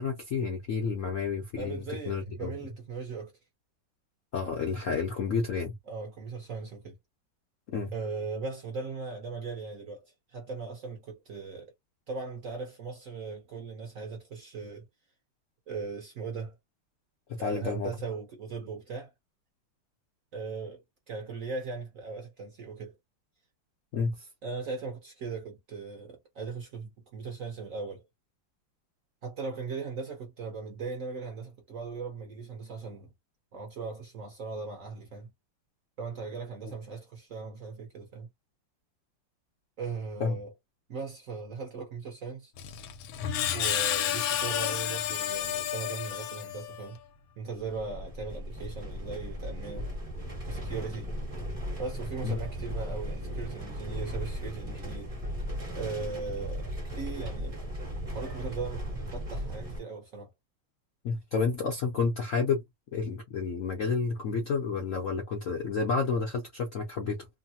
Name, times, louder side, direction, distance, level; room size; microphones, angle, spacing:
voice 1, 0.0-2.5 4.3-5.7 7.7-7.9 17.4-17.9 23.9-24.2 40.2-40.3 52.2-52.4 61.0-62.6 62.9-67.3, left 5 dB, 65° left, 0.8 m, -30 dB
voice 2, 1.6-3.3 5.9-7.0 7.9-11.7 12.1-14.9 15.7-16.6 17.4-19.1 20.3-23.0 24.4-28.0 29.2-33.1 33.5-35.3 36.0-38.3 39.8-40.5 40.9-42.5 43.5-47.0 47.4-49.9 50.4-51.1 51.8-55.1 55.7-57.6 58.1-58.8 59.1-60.3, right 4 dB, 60° right, 0.9 m, -38 dB
Screech, 42.6-46.9, left 10 dB, 85° left, 1.4 m, -31 dB
sound 1, 47.6-59.8, equal, 25° right, 0.8 m, -37 dB
3.2 x 2.0 x 2.7 m
omnidirectional pair, 2.2 m